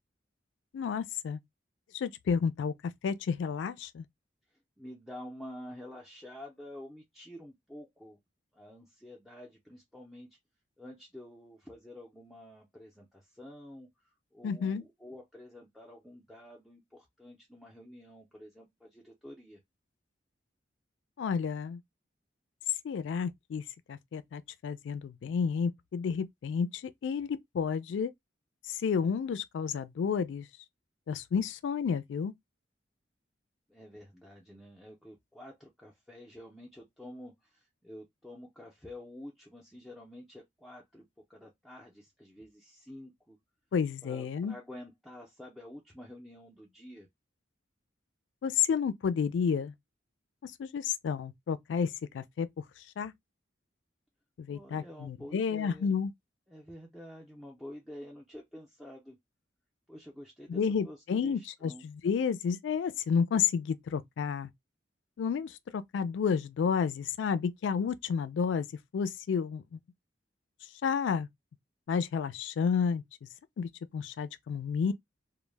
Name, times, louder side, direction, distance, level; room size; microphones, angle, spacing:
voice 1, 0.7-1.4 1.9-2.7 3.0-4.0 14.4-14.8 21.2-21.8 22.8-23.6 23.9-28.1 28.7-30.5 31.1-32.3 43.7-44.6 48.4-49.7 50.4-52.5 53.0-53.1 54.4-56.1 60.5-64.5 65.2-68.7 68.9-69.8 70.8-71.3 71.9-73.3 73.6-74.9, left 6 dB, 80° left, 0.3 m, -31 dB
voice 2, 4.5-8.2 8.5-10.3 10.8-19.6 33.7-43.4 44.0-47.1 54.5-56.1 56.5-59.2 59.9-61.9, left 1 dB, ahead, 0.4 m, -49 dB
2.0 x 2.0 x 3.2 m
head